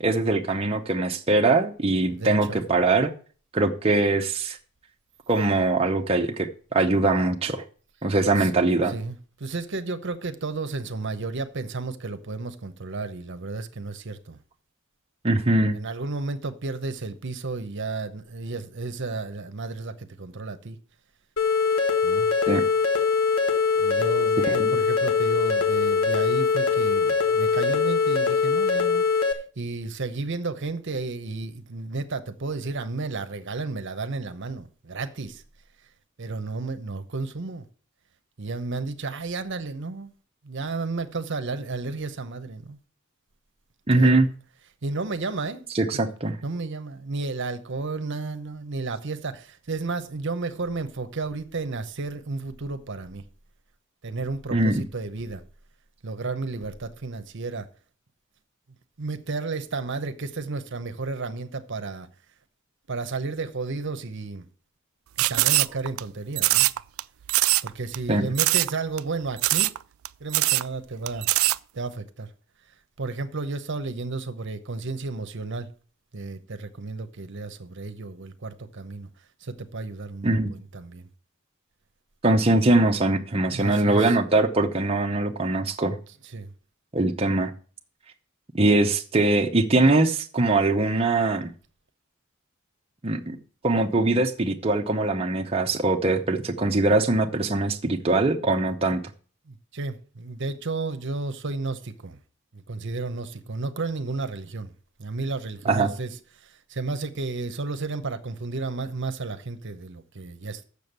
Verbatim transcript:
ese es el camino que me espera y De tengo que hecho, parar, creo que es como algo que, ay- que ayuda mucho, o sea, esa pues mentalidad. sí. Pues es que yo creo que todos en su mayoría pensamos que lo podemos controlar y la verdad es que no es cierto. Ujú. En algún momento pierdes el piso y ya ella, esa madre es la que te controla a ti, ¿no? Sí, Y yo, sí, yo por ejemplo, te digo, de, de ahí fue que me cayó el veinte y dije, no, ya no. Y seguí viendo gente y, y neta, te puedo decir, a mí me la regalan, me la dan en la mano, gratis, pero no, me, no consumo. Y ya me han dicho, ay, ándale, no, ya me causa aler- alergia esa madre, ¿no? Cero. ujú. Y no me llama, ¿eh? Sí, exacto. No me llama, ni el alcohol, nada, no, ni la fiesta. Es más, yo mejor me enfoqué ahorita en hacer un futuro para mí, tener un Mm, propósito de vida, lograr mi libertad financiera, meterle esta madre, que esta es nuestra mejor herramienta para, para salir de jodidos y, y también no caer en tonterías, ¿no? Porque si le sí, metes algo bueno aquí, créeme que nada te va, te va a afectar. Por ejemplo, yo he estado leyendo sobre conciencia emocional. Eh, te recomiendo que leas sobre ello o el cuarto camino. Eso te puede ayudar un mm. buen también. Conciencia emocion- emocional, Así lo voy a es. anotar porque no, no lo conozco Sí. el tema. Y este, ¿y tienes como alguna, mm, como tu vida espiritual, cómo la manejas? ¿O te, te consideras una persona espiritual o no tanto? Sí. De hecho, yo soy gnóstico. Me considero gnóstico. No creo en ninguna religión. A mí las religiones Ajá, es, se me hace que solo sirven para confundir a ma- más a la gente de lo que ya es,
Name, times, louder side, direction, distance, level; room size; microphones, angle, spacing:
voice 1, 0.0-3.1 3.5-4.6 5.3-7.6 8.0-8.9 15.2-15.8 22.5-22.6 24.4-24.7 43.9-44.3 45.7-46.4 54.5-54.8 68.1-68.2 80.2-80.5 82.2-86.0 86.9-87.5 88.5-91.5 93.0-93.2 93.6-99.0 105.7-105.9, right 2 dB, 30° right, 0.8 m, -22 dB
voice 2, 2.1-2.7 8.3-8.5 8.9-14.4 15.7-20.8 22.0-22.3 23.8-35.4 36.2-37.7 38.4-40.1 40.4-42.8 44.0-44.2 44.8-45.7 45.9-46.0 46.4-53.2 54.0-55.4 56.0-57.7 59.0-62.1 62.9-64.5 65.2-66.7 67.6-69.7 70.2-71.3 71.7-72.3 73.0-75.7 76.1-79.1 79.4-81.1 83.5-84.2 86.3-86.5 99.5-102.2 102.5-104.7 105.0-110.6, right 3 dB, 60° right, 0.9 m, -32 dB
sound 1, 21.4-29.3, left 5 dB, 75° left, 1.3 m, -22 dB
Camera Flash Sound, 65.2-66.0 66.4-67.0 67.3-67.7 67.9-68.0 68.4-68.7 69.0-69.1 69.4-69.8 70.0-70.1 70.3-70.7 71.1-71.6, right 19 dB, 80° right, 0.3 m, -21 dB
7.1 x 6.7 x 8.0 m
head